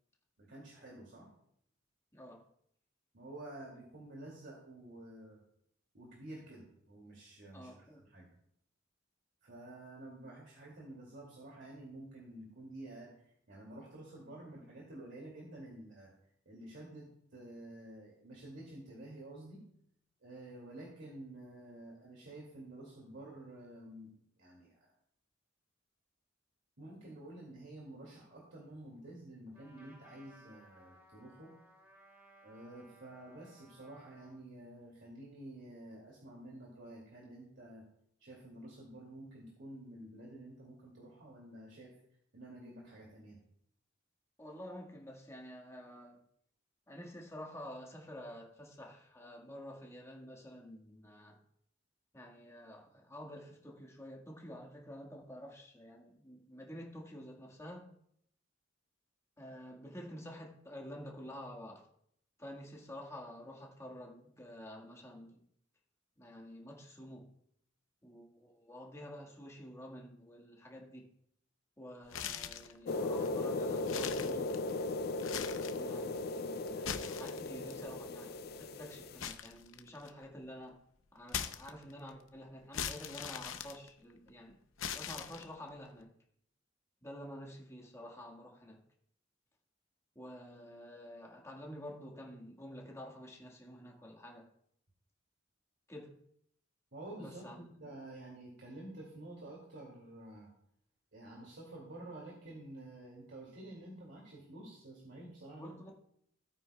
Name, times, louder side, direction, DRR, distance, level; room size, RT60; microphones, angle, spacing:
voice 1, 0.4-1.3 3.1-5.4 5.9-8.3 9.4-13.1 13.5-16.1 16.5-19.6 20.2-24.1 24.4-24.7 26.8-31.5 32.4-37.8 38.2-41.9 42.3-43.4 96.9-100.5 101.1-105.8, right 1 dB, 60° right, -3 dB, 2.5 m, -50 dB
voice 2, 2.1-2.4 7.5-8.1 44.4-46.2 46.9-51.4 52.1-57.9 59.4-61.8 62.4-65.4 66.2-67.3 68.0-71.1 71.8-74.5 75.7-80.8 81.1-84.6 84.9-86.1 87.0-88.8 90.1-94.5 95.9-96.1 97.2-98.0 105.6-105.9, equal, 15° left, 0 dB, 1.7 m, -49 dB
Trumpet, 29.5-34.4, right 1 dB, 15° right, 2.6 m, -61 dB
sound 1, 72.1-72.8 73.3-73.4 73.8-74.8 75.2-75.9 76.7-77.7 79.2-80.2 81.3-82.1 82.7-84.3 84.8-85.7, left 8 dB, 85° left, 0.7 m, -41 dB
sound 2, 72.9-79.2, left 2 dB, 50° left, 0.4 m, -37 dB
17.0 x 9.3 x 2.3 m, 0.71 s
head